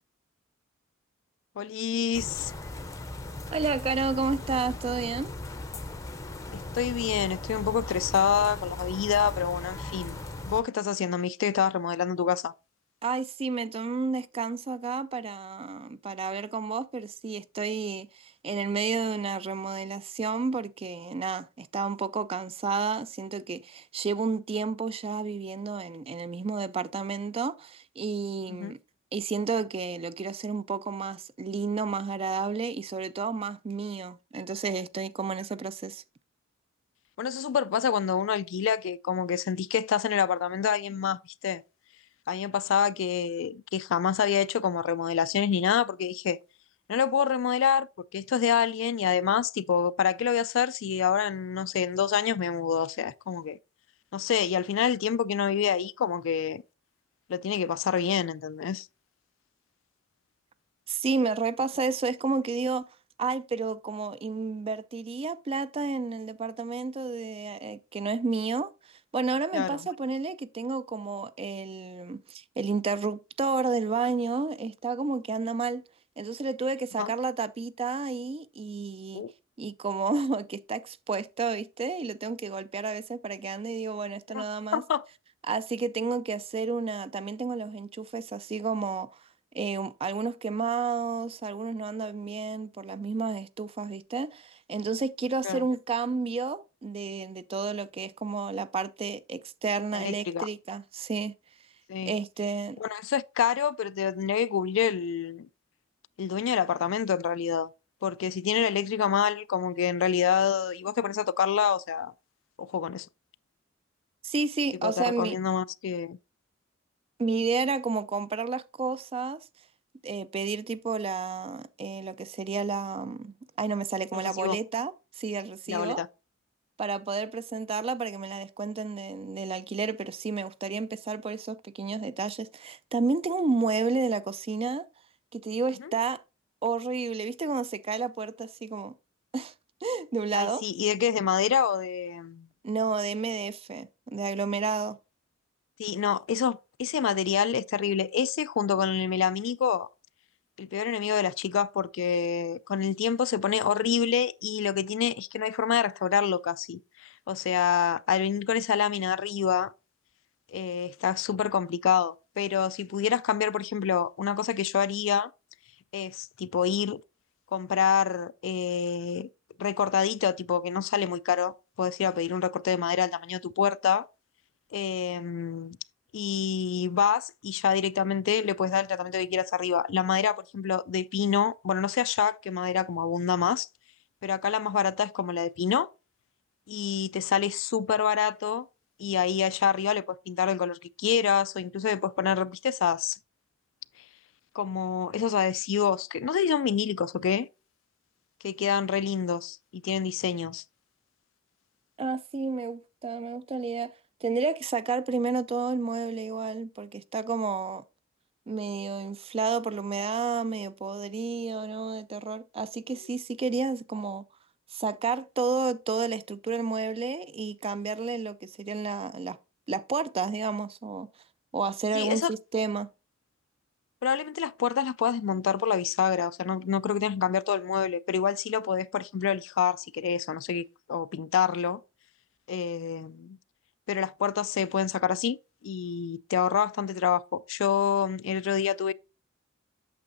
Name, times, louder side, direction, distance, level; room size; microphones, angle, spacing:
voice 1, 1.6-2.5 6.5-10.2 10.5-12.5 28.5-28.7 37.2-41.6 42.3-46.4 46.9-47.9 48.1-53.6 54.1-56.6 57.3-58.9 69.5-69.8 77.0-77.1 79.1-79.3 84.3-84.4 84.7-85.0 95.4-95.6 99.9-100.5 101.9-102.1 102.8-105.5 106.2-107.7 108.0-112.1 112.6-113.1 114.8-116.2 124.1-124.6 125.7-126.1 140.3-142.5 145.8-149.9 150.6-156.8 157.3-159.7 160.5-165.3 165.9-167.0 167.5-169.3 169.6-174.1 174.7-175.8 176.1-183.7 184.2-185.9 186.7-188.7 189.0-193.2 194.6-197.5 198.4-200.6 221.9-222.3 224.0-231.8 232.5-233.4 233.9-235.4 235.6-238.9, left 8 dB, 90° left, 0.3 m, -27 dB
sound 1, 2.1-10.6, left 2 dB, 15° left, 0.6 m, -38 dB
voice 2, 3.5-5.3 13.0-28.8 29.1-36.0 60.9-62.9 63.2-75.8 76.2-79.2 79.6-84.8 85.5-89.1 89.5-101.3 102.1-102.8 114.2-115.4 117.2-119.4 120.0-126.0 126.8-134.9 135.3-136.2 136.6-138.9 139.3-139.5 139.8-140.6 142.6-145.0 202.0-203.9 204.2-207.8 208.5-214.2 214.7-219.4 219.7-221.1 221.5-222.9, right 4 dB, 30° right, 0.3 m, -31 dB
8.5 x 6.9 x 2.6 m
head